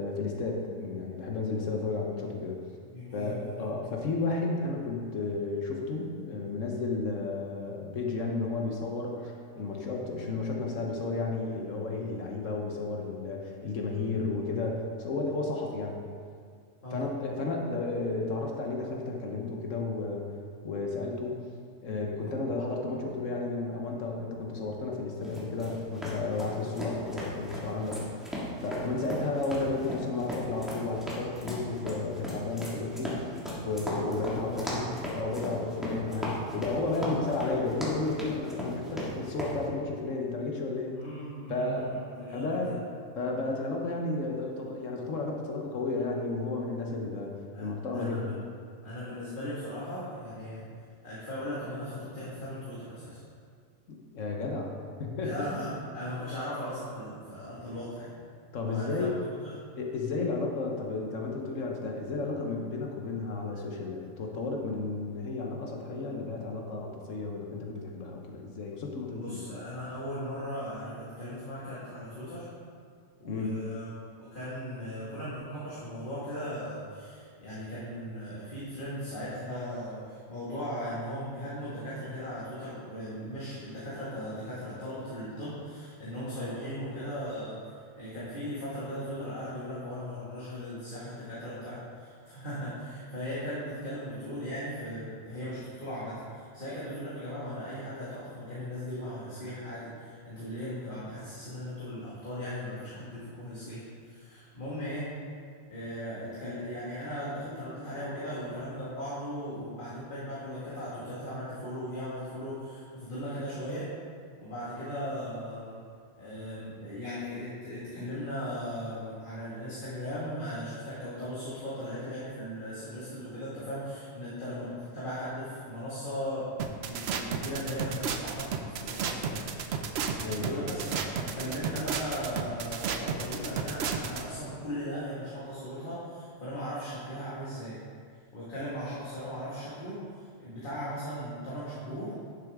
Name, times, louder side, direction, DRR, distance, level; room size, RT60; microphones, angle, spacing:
voice 1, 0.0-2.6 3.1-16.0 16.9-20.3 20.6-21.4 21.8-28.3 28.6-33.3 33.6-34.9 35.1-40.9 41.5-41.9 42.3-42.7 43.2-47.3 47.6-48.4 53.9-55.5 58.5-59.1 59.8-69.4 73.2-73.5 130.2-130.7, left 3 dB, 75° left, 0 dB, 1.3 m, -33 dB
voice 2, 2.9-3.7 16.8-17.1 34.2-35.0 37.0-37.3 40.9-42.8 47.5-48.3 48.8-50.6 51.0-53.2 55.2-58.1 58.7-59.5 69.1-72.5 73.2-73.9 74.2-105.1 105.7-113.9 114.4-115.7 116.2-126.5 126.8-129.5 130.4-137.8 138.3-142.1, equal, 40° left, -10 dB, 2.0 m, -38 dB
sound 1, 25.2-39.6, equal, ahead, 1.6 m, -37 dB
sound 2, 126.6-134.2, right 6 dB, 60° right, 0.8 m, -32 dB
10.0 x 7.5 x 3.6 m, 2.1 s
omnidirectional pair, 1.3 m